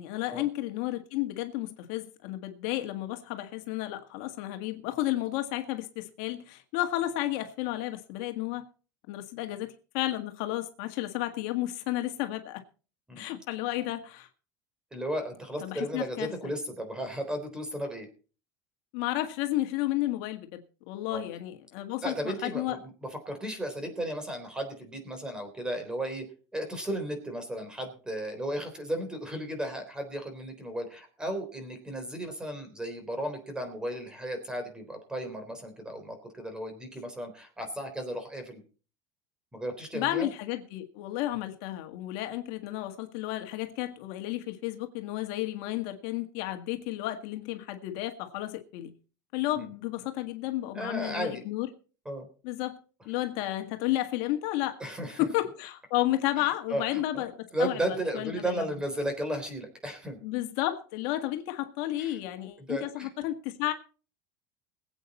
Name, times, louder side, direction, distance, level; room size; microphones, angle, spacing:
voice 1, 0.0-8.7 9.1-12.6 13.2-14.3 15.6-16.5 18.9-22.8 39.9-48.9 49.3-51.7 52.4-52.8 53.1-54.8 55.2-58.7 60.2-63.7, left 15 dB, 70° left, 1.7 m, -32 dB
voice 2, 14.9-18.1 21.1-21.2 22.0-22.8 23.3-26.3 26.5-38.6 39.5-40.3 49.6-49.7 50.8-51.4 52.1-52.3 54.8-55.3 56.7-57.3 57.5-60.2 62.0-62.1 62.6-63.1, right 1 dB, 10° right, 3.5 m, -34 dB
21.5 x 8.5 x 4.2 m
cardioid pair, 145°, 10 cm